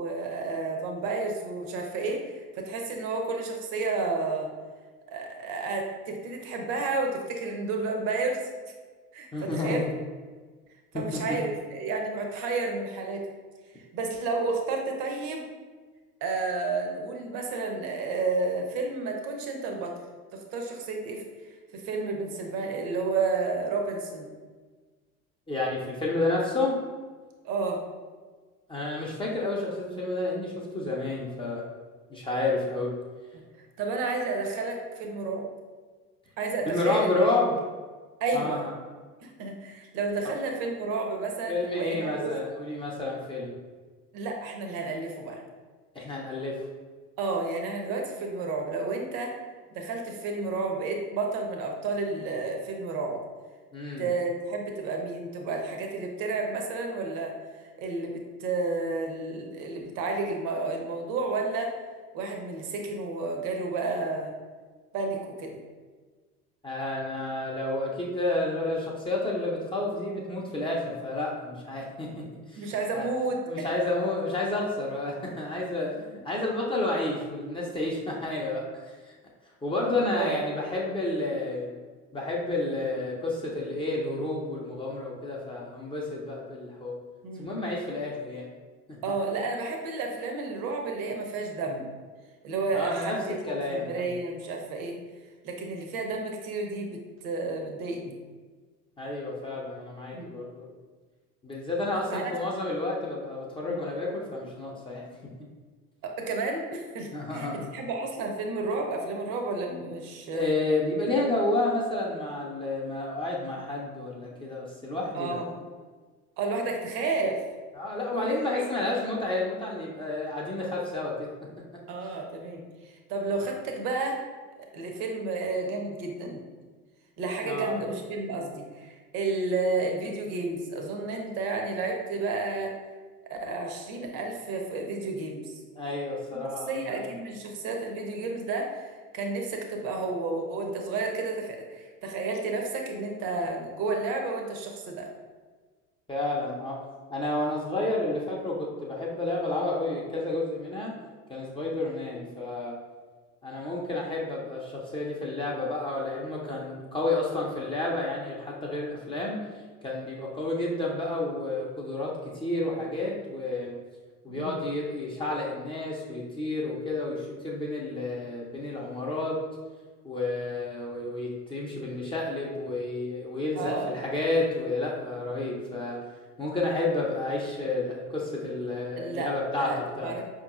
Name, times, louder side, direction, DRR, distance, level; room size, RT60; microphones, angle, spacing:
voice 1, 0.0-4.5 5.1-8.5 9.1-9.8 10.9-13.3 13.9-15.4 16.2-19.9 20.3-21.2 21.7-24.3 27.4-27.8 33.3-35.5 36.4-37.1 38.2-38.7 39.2-42.3 44.1-45.4 47.2-49.3 49.7-53.2 54.0-61.8 62.1-64.3 64.9-65.6 72.6-73.7 75.9-76.2 80.2-80.4 87.2-87.5 89.0-91.9 92.4-95.0 95.4-98.2 100.1-100.3 102.1-102.3 103.7-103.8 106.0-107.5 107.7-110.5 115.1-115.6 116.4-117.4 118.1-118.6 121.9-124.2 124.7-126.4 127.2-132.7 133.3-135.6 136.4-145.1 164.3-164.5 173.6-174.0 179.0-179.3 179.6-179.8 180.0-180.2, right 3 dB, 45° right, 2 dB, 0.8 m, -31 dB
voice 2, 9.3-9.9 10.9-11.4 25.5-26.8 28.7-31.6 32.1-32.9 36.7-37.6 38.3-38.6 41.5-43.5 45.9-46.6 53.7-54.1 66.6-72.2 72.5-72.7 72.9-75.9 76.2-78.9 79.6-81.7 82.1-87.0 87.4-88.5 92.7-94.1 99.0-100.7 101.4-105.1 107.1-107.7 110.3-115.4 117.8-121.3 127.4-127.8 135.8-137.1 146.1-146.8 147.1-150.9 151.3-152.8 153.4-159.4 159.8-163.7 164.2-169.4 170.0-176.0 176.4-180.2, left 2 dB, 10° left, -4 dB, 0.5 m, -30 dB
5.1 x 2.9 x 2.4 m, 1.4 s
figure-of-eight pair, 75°, 46 cm